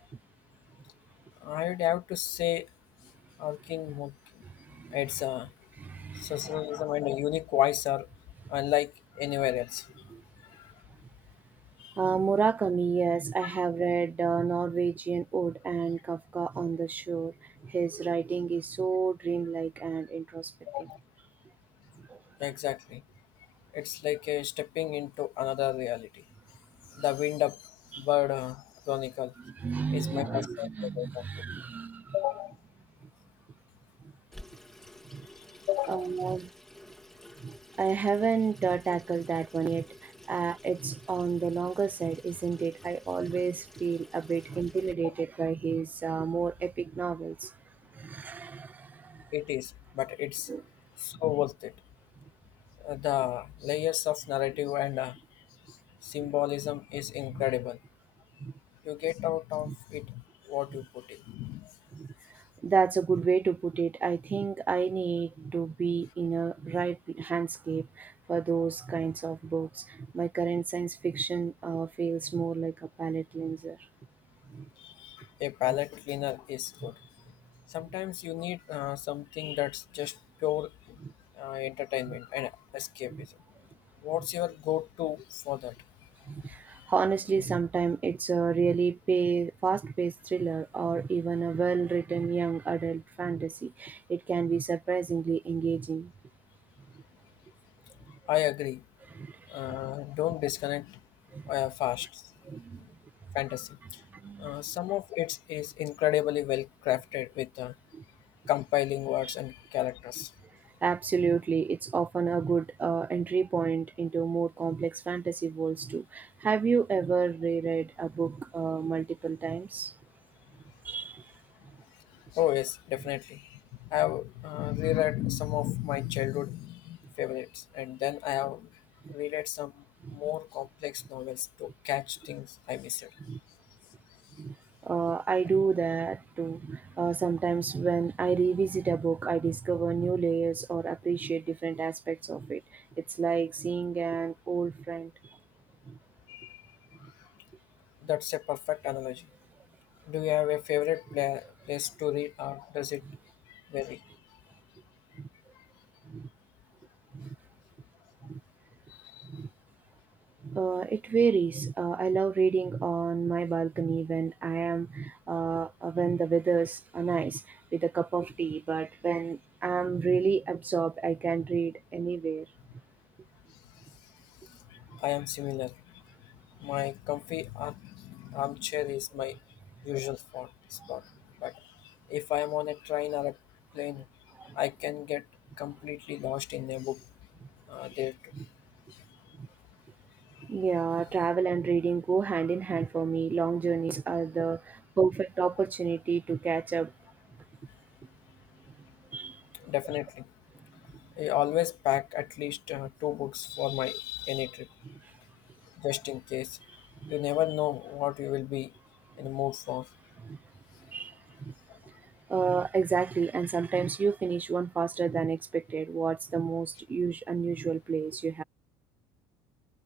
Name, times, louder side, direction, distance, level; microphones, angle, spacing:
voice 1, 1.4-2.7 3.4-4.2 4.9-5.5 6.1-8.1 8.5-9.9 10.5-10.7 11.8-11.9 13.4-13.5 20.7-21.0 22.4-23.0 23.7-26.2 27.0-27.6 28.0-29.3 29.9-31.2 32.1-32.5 35.7-36.1 45.0-45.1 49.3-50.5 51.0-51.7 52.8-55.2 56.0-57.8 58.8-61.7 74.8-76.9 77.7-80.7 81.4-83.3 84.0-85.8 98.3-98.8 99.5-101.0 101.5-102.2 103.3-104.0 104.4-107.7 108.5-110.3 122.3-128.7 129.1-129.7 130.1-133.1 146.3-146.6 148.0-149.2 150.1-153.0 153.7-154.0 159.1-159.2 175.0-175.8 176.6-179.4 179.8-181.0 181.4-181.5 182.1-183.4 183.7-184.1 184.6-185.2 185.6-187.0 187.7-188.2 199.6-200.3 201.2-204.7 205.8-206.6 207.1-208.7 209.2-209.9, left 15 dB, 45° left, 2.2 m, -32 dB
voice 2, 4.7-5.0 5.8-6.6 10.1-10.2 12.0-17.3 17.6-20.5 22.1-22.2 27.9-28.1 29.6-32.1 35.1-35.3 35.9-36.5 37.4-47.5 47.9-49.2 50.5-50.6 56.2-56.3 57.3-57.4 58.4-58.5 59.7-59.8 61.9-62.1 62.6-73.8 74.5-74.7 76.8-76.9 81.0-81.1 83.1-83.3 86.3-96.1 99.1-99.4 99.7-99.8 101.3-101.4 102.4-102.8 104.1-104.5 107.9-108.0 110.8-119.9 120.8-121.2 129.0-129.1 130.0-130.1 133.2-133.4 134.4-134.6 134.8-145.1 145.9-146.0 155.2-155.3 156.1-156.3 157.1-157.3 158.2-158.4 159.3-159.5 160.4-172.5 174.9-175.0 180.8-180.9 184.4-184.6 188.3-188.4 189.4-189.5 190.4-196.9 199.1-199.4 207.0-207.1 210.2-210.4 210.9-211.5 212.3-218.4, right 5 dB, 15° right, 0.8 m, -30 dB
Water tap faucet / Sink (filling or washing), 34.3-44.9, left 1 dB, 5° left, 3.5 m, -52 dB
cardioid pair, 175°, 11 cm